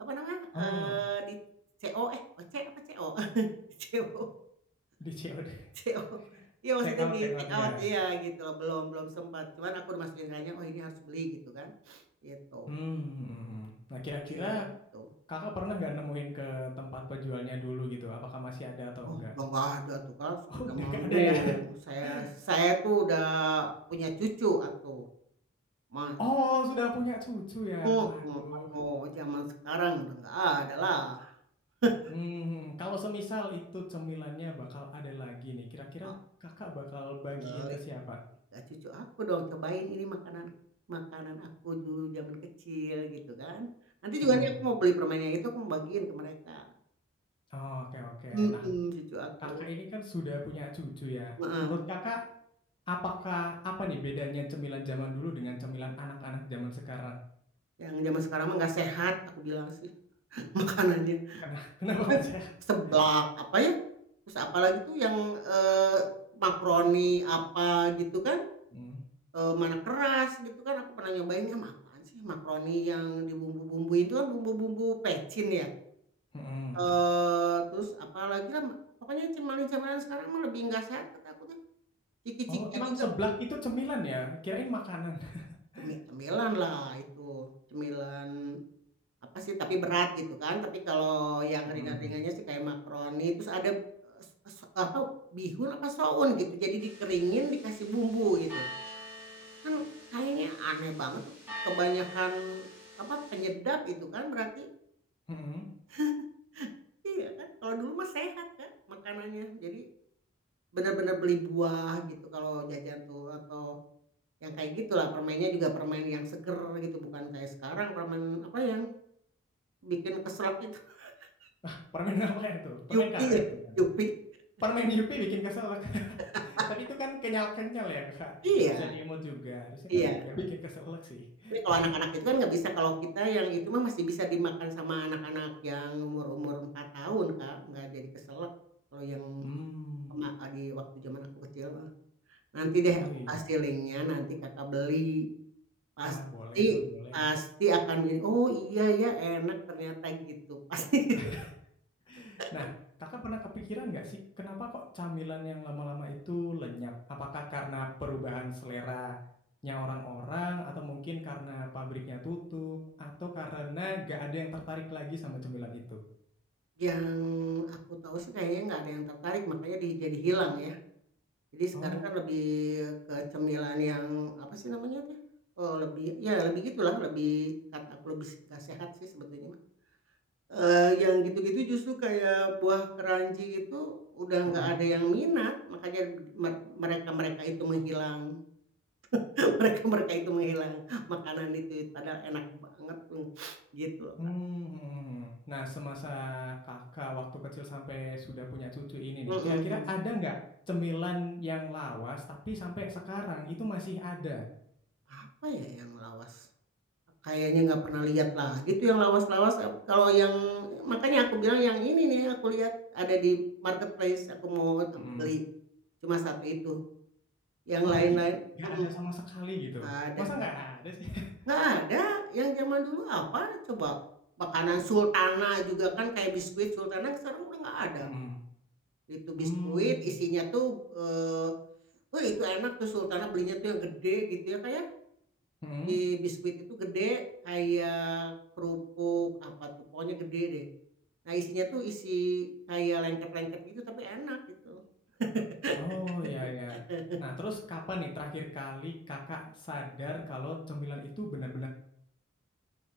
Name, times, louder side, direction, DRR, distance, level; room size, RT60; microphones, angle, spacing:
voice 1, 0.0-1.4 1.8-2.2 2.5-3.5 3.9-4.2 5.9-6.0 6.6-12.7 14.2-14.6 14.9-15.0 19.0-25.0 25.9-26.2 27.8-31.3 31.8-32.1 36.0-36.1 37.4-37.8 38.5-40.5 40.9-42.4 42.7-43.7 44.0-46.6 48.3-49.6 51.4-51.7 57.8-59.7 60.3-61.4 62.1-62.2 62.7-63.7 64.3-68.5 69.3-75.7 76.7-78.7 79.1-81.6 82.7-82.9 85.8-88.6 89.3-93.8 94.1-94.2 94.8-95.1 95.3-98.7 99.6-99.8 100.1-101.2 101.6-102.7 103.0-104.7 105.9-106.1 106.6-106.7 107.0-109.9 110.7-113.8 114.4-118.9 119.8-120.7 121.0-121.1 122.9-123.4 123.8-124.1 126.6-126.7 128.4-128.9 129.9-130.3 131.5-138.5 138.9-139.5 140.1-141.9 142.5-144.3 144.6-145.3 146.0-146.2 146.5-146.8 147.1-151.2 152.4-152.5 166.8-167.8 168.0-170.8 171.5-175.2 175.6-178.9 179.1-179.6 180.5-188.4 189.4-194.1 199.3-199.8 205.1-206.3 207.2-215.4 216.0-216.8 217.7-218.4 218.6-218.9 219.8-220.5 221.5-224.0 224.4-228.1 229.1-231.5 232.1-234.8 235.9-240.7 241.3-244.4 244.6-244.8 245.2-245.8 246.9-247.2, right 3 dB, 80° right, 6 dB, 0.5 m, -31 dB
voice 2, 0.5-1.0 5.0-5.7 6.8-7.8 12.7-14.7 15.3-19.4 20.5-21.6 22.0-22.3 26.2-28.8 32.1-36.1 36.4-38.2 44.3-44.6 47.5-48.6 49.4-51.3 51.6-52.2 52.9-57.2 61.4-62.5 68.7-69.0 76.3-76.8 82.5-85.5 85.7-86.0 91.6-92.2 105.3-105.6 121.6-123.4 124.6-126.2 126.4-128.3 128.7-131.9 139.4-140.1 143.0-143.5 146.0-147.3 151.2-151.4 152.1-152.7 153.0-156.9 157.2-159.2 159.6-166.0 171.7-172.0 184.5-184.8 194.2-200.3 200.7-204.5 215.0-215.3 217.8-218.3 218.6-221.6 228.0-228.4 229.4-230.2 235.6-236.0 245.8-246.8 247.2-251.7, left 1 dB, 25° left, 1 dB, 0.6 m, -37 dB
sound 1, 96.8-103.5, equal, 10° right, 0.9 m, -45 dB
3.2 x 3.0 x 4.0 m, 0.68 s
head